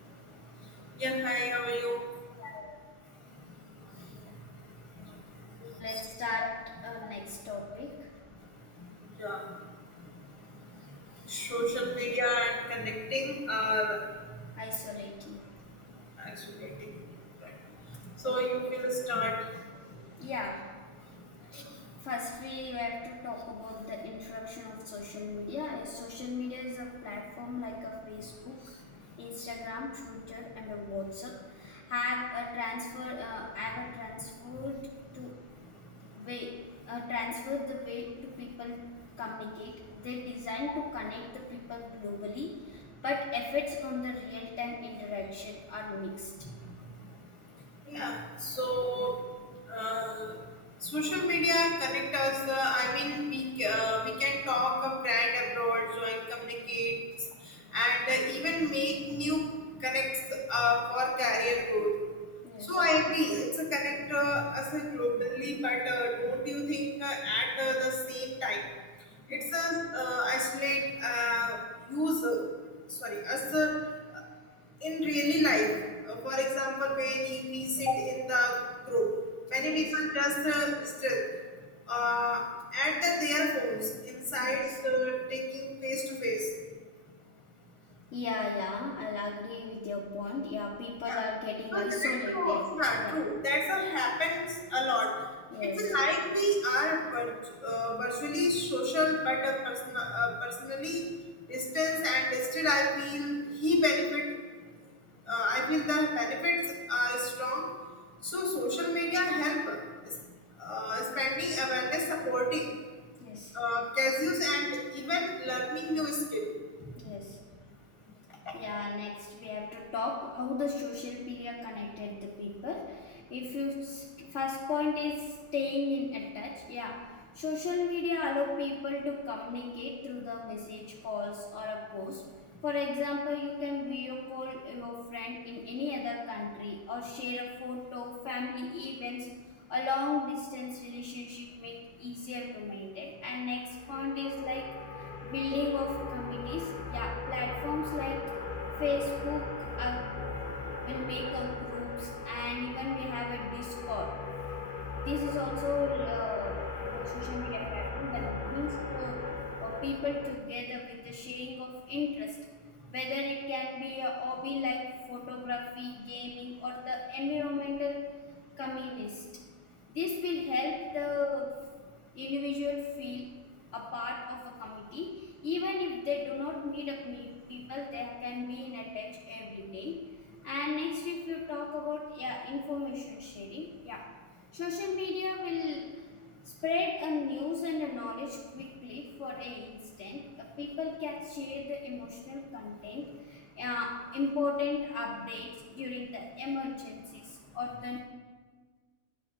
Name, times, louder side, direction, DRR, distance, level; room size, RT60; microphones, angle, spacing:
voice 1, 1.0-2.0 5.9-6.0 9.2-9.4 11.2-14.0 16.2-16.7 17.4-17.5 18.2-19.3 21.5-21.6 47.9-49.1 49.7-50.4 50.8-56.9 57.7-59.4 59.8-61.9 62.6-68.6 69.3-71.6 71.9-72.4 72.9-73.8 74.1-74.2 74.8-75.7 76.1-78.6 78.9-79.1 79.5-81.2 81.9-82.4 82.7-86.5 91.1-91.2 91.7-94.4 94.7-95.1 95.6-97.3 97.6-101.1 101.5-104.2 105.3-106.6 106.9-107.6 108.2-109.8 110.6-112.7 113.5-116.5 118.5-118.6 144.2-144.3, left 1 dB, 25° left, -1 dB, 1.2 m, -30 dB
voice 2, 2.4-2.8 5.6-8.1 12.0-12.1 14.6-15.4 19.8-19.9 20.2-20.8 21.4-21.5 22.0-28.6 29.2-34.9 35.1-35.4 36.2-46.3 62.4-62.8 69.3-69.7 79.6-80.0 84.4-84.8 88.1-93.2 95.5-95.9 113.2-113.6 117.0-117.5 118.5-132.2 132.6-139.4 139.7-148.4 148.8-150.5 150.8-154.3 155.0-156.6 156.9-159.2 159.6-162.5 162.9-168.2 168.6-169.4 169.9-171.7 172.1-173.3 173.7-180.0 180.4-184.2 184.5-186.1 186.4-198.0, left 4 dB, 80° left, -2 dB, 1.0 m, -36 dB
sound 1, 143.6-160.4, left 4 dB, 55° left, 0.7 m, -38 dB
11.0 x 5.1 x 2.8 m, 1.4 s
omnidirectional pair, 1.2 m